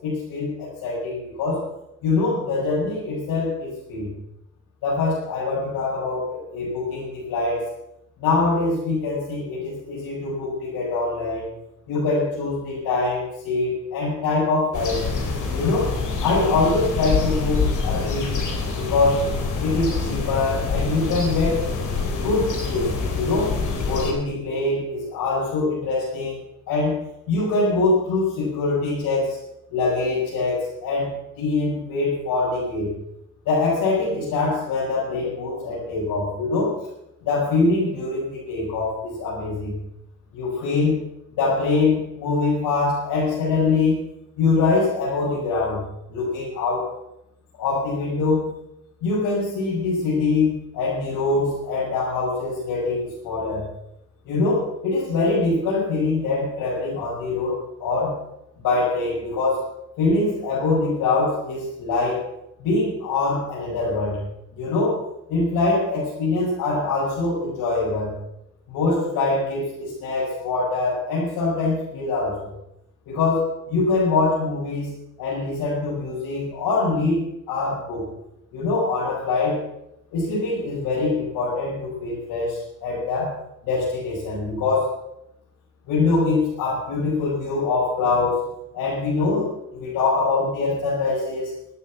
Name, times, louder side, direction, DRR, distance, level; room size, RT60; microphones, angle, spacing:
voice 1, 0.0-1.6 2.0-4.1 4.8-7.6 8.2-11.4 11.9-15.0 15.5-15.9 16.2-18.4 18.8-19.2 19.6-21.6 22.2-23.5 23.8-26.4 26.7-27.0 27.3-29.4 29.7-32.9 33.4-36.7 37.3-39.8 40.3-41.0 41.4-44.0 44.4-45.8 46.1-46.9 47.6-48.5 49.0-53.6 54.3-58.2 58.6-59.6 60.0-62.2 62.6-64.2 64.5-65.0 65.3-68.1 68.7-72.5 73.1-74.9 75.2-78.1 78.5-79.6 80.1-83.4 83.6-84.9 85.9-88.4 88.7-91.5, left 3 dB, 80° left, -9 dB, 6.3 m, -23 dB
sound 1, 14.7-24.1, left 4 dB, 60° left, 3.8 m, -26 dB
12.5 x 10.0 x 7.6 m, 0.82 s
supercardioid pair, 65°, 34 cm